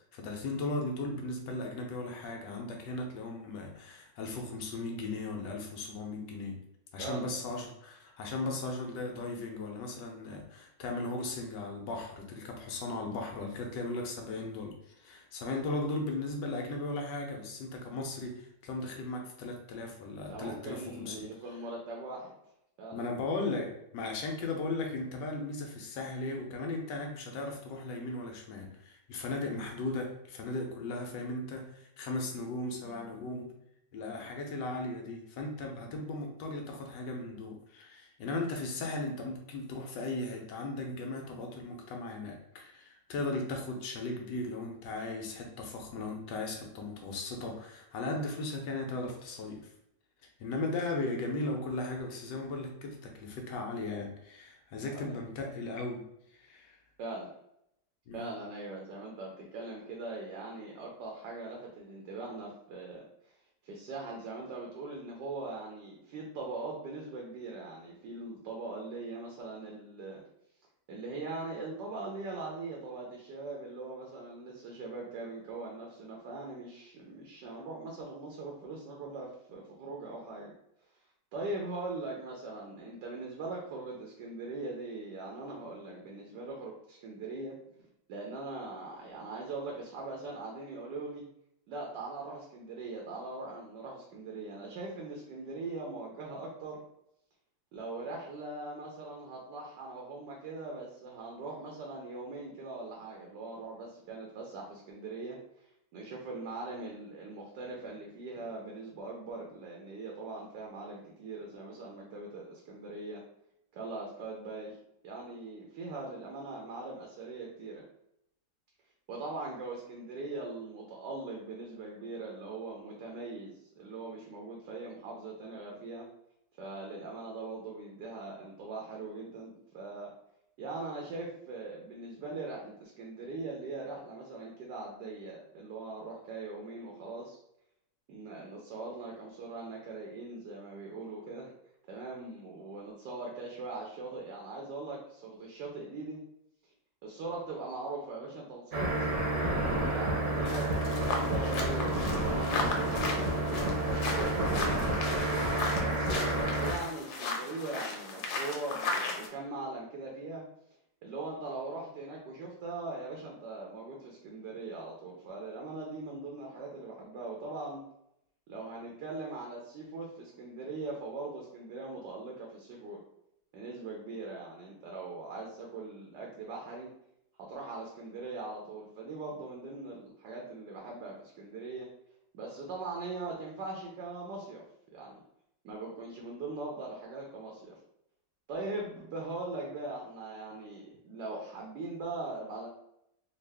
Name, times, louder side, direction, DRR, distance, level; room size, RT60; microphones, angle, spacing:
voice 1, 0.1-6.6 6.9-21.2 22.9-33.5 33.9-49.7 50.4-56.0 56.4-56.8 58.1-58.3, left 2 dB, 75° left, 2 dB, 1.3 m, -37 dB
voice 2, 7.0-7.3 20.3-22.3 22.8-23.0 54.9-55.0 57.0-57.3 58.1-63.3 63.6-70.2 70.9-80.5 81.3-87.6 88.1-91.3 91.7-96.8 97.7-113.2 113.7-114.8 115.0-117.8 119.1-126.1 126.6-130.1 130.6-137.4 138.1-141.5 141.9-146.2 147.0-153.4 153.9-155.4 155.8-160.5 161.0-167.8 168.5-173.0 173.5-176.9 177.4-181.9 182.3-184.6 184.9-185.2 185.6-187.8 188.5-192.7, right 3 dB, 75° right, -1 dB, 1.3 m, -41 dB
sound 1, 148.7-156.7, right 1 dB, 50° right, 1.0 m, -30 dB
sound 2, 150.5-159.3, left 3 dB, 90° left, 1.4 m, -36 dB
3.6 x 2.4 x 3.3 m, 0.78 s
omnidirectional pair, 2.0 m